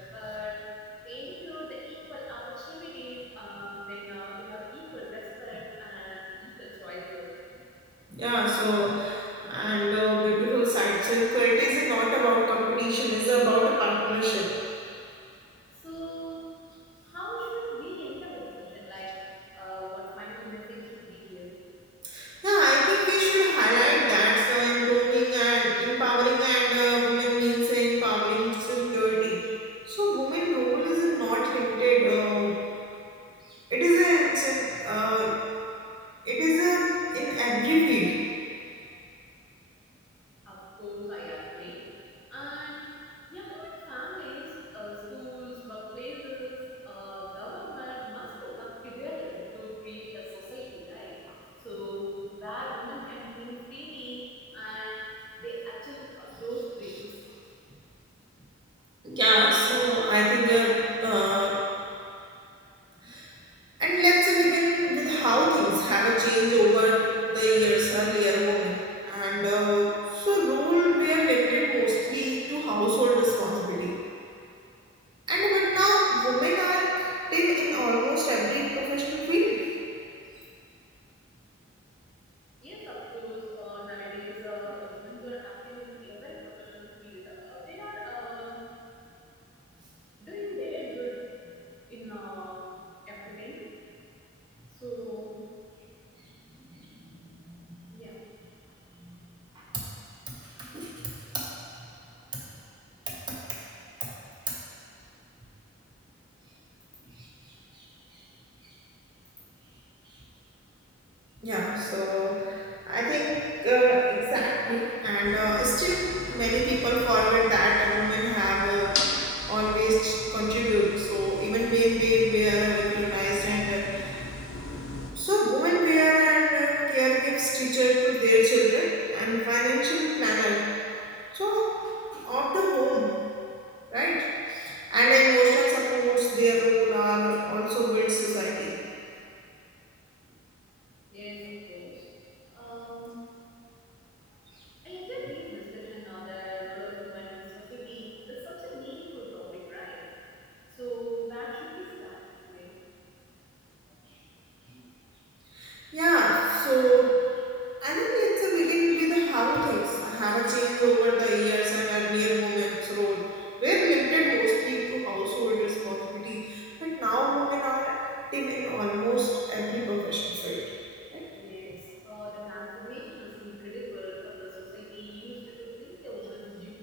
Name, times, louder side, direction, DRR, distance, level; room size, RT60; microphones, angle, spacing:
voice 1, 0.1-0.6 1.0-7.3 15.8-16.4 17.1-19.2 19.6-21.5 40.5-41.8 42.3-42.9 43.3-46.6 46.8-51.1 51.6-54.2 54.5-55.0 55.4-57.1 82.6-88.6 90.2-91.2 91.9-92.6 93.1-93.6 94.8-95.4 97.9-98.1 123.0-123.5 125.1-125.3 141.1-141.4 141.7-141.9 142.5-143.2 144.8-150.0 150.8-152.2 152.5-152.7 171.3-171.8 172.0-176.7, equal, 5° left, -10 dB, 1.4 m, -40 dB
voice 2, 8.1-14.5 22.1-29.5 29.8-32.6 33.7-35.4 36.2-38.2 59.0-61.6 63.0-63.3 63.8-74.0 75.3-79.6 97.0-97.6 99.7-99.8 100.6-101.5 102.3-102.4 103.1-103.4 104.0-104.1 104.5-104.6 111.4-119.0 119.5-124.2 125.2-130.7 131.3-131.8 132.1-133.2 133.9-138.8 155.5-157.2 157.8-163.3 163.6-168.0 168.3-170.7 171.1-171.2, right 1 dB, 20° right, -4 dB, 0.8 m, -24 dB
sound 1, 115.2-125.1, left 3 dB, 90° left, 0.7 m, -37 dB
5.9 x 4.3 x 4.8 m, 2.5 s
head